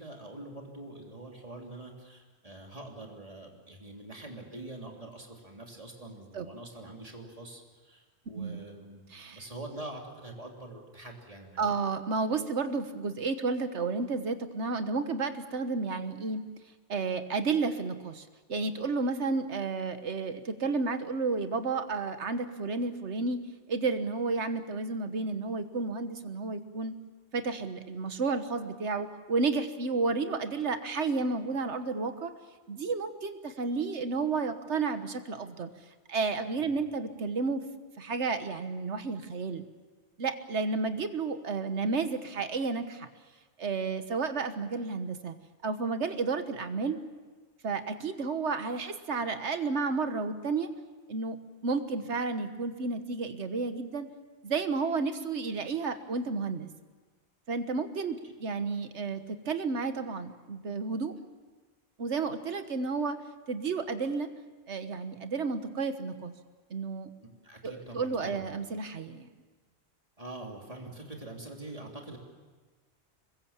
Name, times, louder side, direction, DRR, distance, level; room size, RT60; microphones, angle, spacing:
voice 1, 0.0-11.7 36.8-36.9 67.4-68.5 70.2-72.2, right 2 dB, 30° right, 0 dB, 3.5 m, -45 dB
voice 2, 11.6-16.4 16.9-23.4 23.7-26.9 27.3-32.3 32.7-35.7 36.1-37.6 38.0-39.6 40.2-43.1 43.6-45.3 45.6-47.0 47.6-50.7 51.1-51.4 51.6-54.1 54.4-56.7 57.5-61.1 62.0-63.2 63.5-64.3 64.7-66.3 66.7-67.1 67.6-69.3, right 4 dB, 80° right, 9 dB, 1.6 m, -31 dB
26.0 x 22.0 x 7.3 m, 1.3 s
omnidirectional pair, 1.2 m